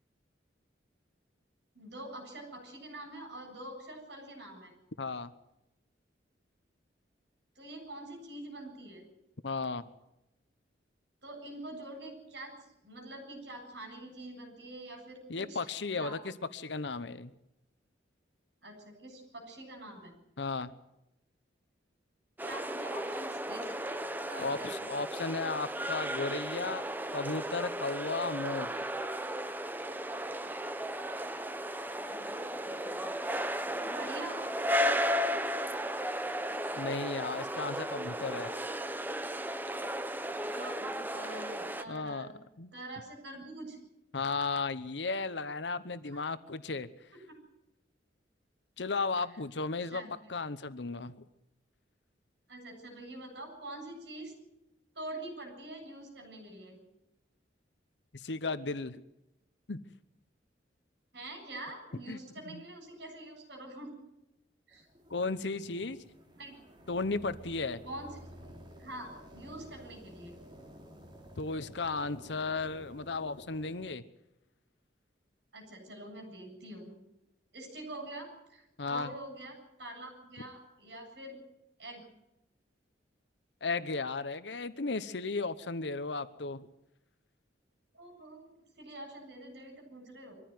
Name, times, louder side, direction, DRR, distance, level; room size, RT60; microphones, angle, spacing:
voice 1, 1.7-4.7 7.6-9.0 11.2-15.7 16.0-16.2 18.6-20.1 22.4-24.9 32.0-33.1 33.7-34.4 40.5-42.4 42.7-43.8 46.1-46.2 49.8-50.1 52.5-54.3 54.9-56.8 61.1-64.0 64.7-64.9 66.4-66.5 67.8-68.1 68.8-70.4 75.5-76.9 77.5-81.4 81.8-82.0 87.9-90.4, right 1 dB, 65° right, 4 dB, 8.0 m, -45 dB
voice 2, 5.0-5.3 9.4-9.8 15.3-17.3 20.4-20.7 24.4-26.8 27.1-28.8 36.8-38.5 41.9-42.3 42.6-42.7 44.1-46.9 48.8-50.0 50.3-51.2 58.1-59.0 59.7-59.8 62.1-62.2 62.5-62.6 65.1-66.0 66.9-67.8 71.4-74.0 78.8-79.1 83.6-86.7, left 3 dB, 70° left, 13 dB, 1.0 m, -35 dB
sound 1, 22.4-41.8, equal, 10° right, 0.9 m, -35 dB
sound 2, 64.7-73.9, equal, 25° right, 3.3 m, -52 dB
23.5 x 15.0 x 9.4 m, 0.90 s
head